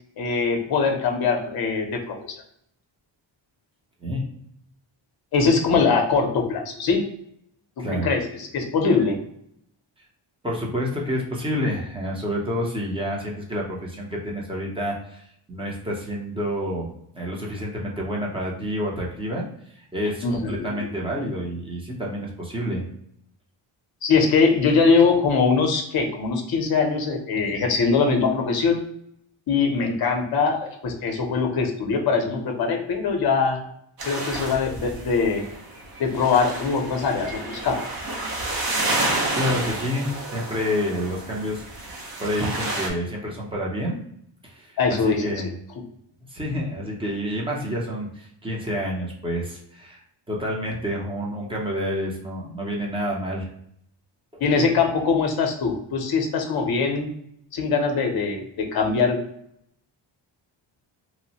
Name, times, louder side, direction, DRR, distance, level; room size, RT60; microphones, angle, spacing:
voice 1, 0.2-2.2 5.3-7.0 7.8-9.2 20.2-20.9 24.0-28.8 29.5-33.6 34.0-35.4 36.0-37.8 44.8-45.4 54.4-57.1 57.5-59.2, left 5 dB, 50° left, 3 dB, 0.6 m, -22 dB
voice 2, 10.4-16.9 17.1-19.4 19.9-22.8 39.3-44.0 44.4-45.5 46.3-50.0 50.3-53.5 54.3-54.4, equal, 10° right, -3 dB, 0.6 m, -29 dB
sound 1, 34.0-42.9, right 2 dB, 50° right, 0.7 m, -30 dB
3.0 x 2.0 x 2.8 m, 0.72 s
wide cardioid pair, 145°, 49 cm